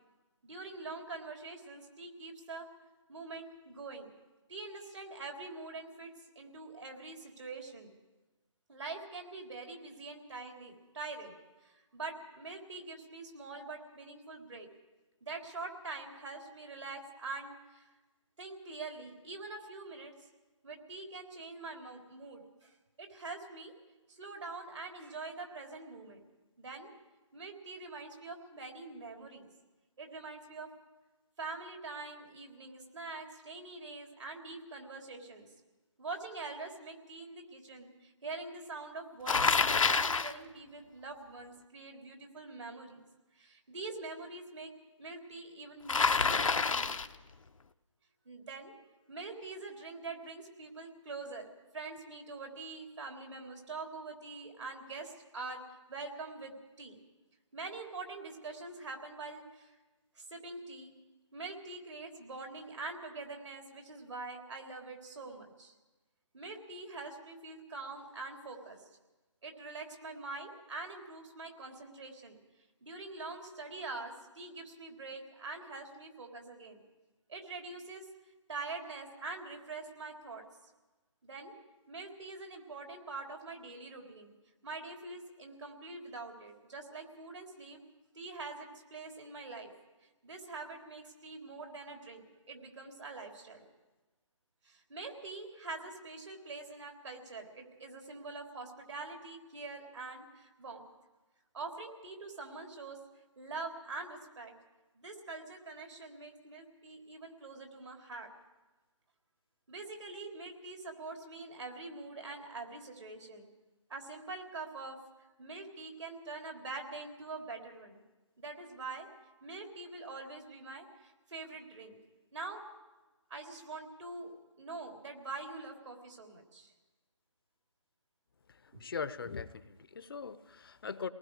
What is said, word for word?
During long conversations, tea keeps the movement going. Tea understands every mood and fits into every situation. Life can be very busy and tiring, tiring, but milk tea gives me small but meaningful break. That short time helps me relax and think clearly. Even a few minutes with tea can change my mo- mood. It helps me slow down and enjoy the present moment. Then, milk tea reminds me of many memories. It reminds me of family time, evening snacks, rainy days, and deep conversations. Watching elders make tea in the kitchen, hearing the sound of boiling milk, and sharing tea with loved ones create beautiful memories. These memories make milk tea even more special. Then, milk tea is a drink that brings people closer. Friends meet over tea, family members talk over tea, and guests are welcomed with tea. Many important discussions happen while sipping tea. Milk tea creates bonding and togetherness, which is why I love it so much. Milk tea helps me feel calm and focused. It relaxes my mind and improves my concentration. During long study hours, tea gives me break and helps me focus again. It reduces tiredness and refreshes my thoughts. Then, milk tea is an important part of my daily routine. My day feels incomplete without it. Just like food and sleep, tea has its place in my life. This habit makes tea more than a drink, it becomes a lifestyle. Milk tea has a special place in our culture. It is a symbol of hospitality, care, and warmth. Offering tea to someone shows love and respect. This culture connection makes milk tea even closer to my heart. Basically, milk tea supports me in every mood and every situation. A simple cup of milk tea can turn a bad day into a better one. That is why milk tea will always be my favorite drink. Now, I just want to know that why you love coffee so much. Sure, sure, definitely. So, uh,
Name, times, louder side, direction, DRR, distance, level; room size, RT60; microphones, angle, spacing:
voice 1, 0.4-2.7 3.1-4.1 4.5-7.9 8.7-11.3 11.6-14.7 15.2-17.9 18.4-20.1 20.6-23.7 24.1-26.2 26.6-26.9 27.3-29.5 30.0-30.7 31.4-35.5 36.0-43.0 43.3-44.7 45.0-47.0 48.3-48.7 49.1-57.0 57.5-59.7 60.1-60.9 61.3-65.7 66.3-68.9 69.4-72.4 72.8-76.8 77.3-78.1 78.5-80.4 81.2-81.5 81.9-84.3 84.6-87.8 88.1-89.7 90.2-93.7 94.6-100.8 101.5-103.0 103.4-104.5 104.9-108.3 109.7-113.5 113.9-115.0 115.4-118.0 118.4-119.1 119.4-122.0 122.3-122.6 123.3-126.7 128.7-128.8, right 3 dB, 65° right, 2 dB, 3.7 m, -44 dB
Bicycle, 39.3-40.4 45.9-47.2, left 4 dB, 85° left, 0.9 m, -27 dB
voice 2, 128.5-131.1, left 5 dB, 45° left, 14 dB, 0.8 m, -41 dB
28.0 x 19.0 x 4.9 m, 1.1 s
hypercardioid pair, 165°, 16 cm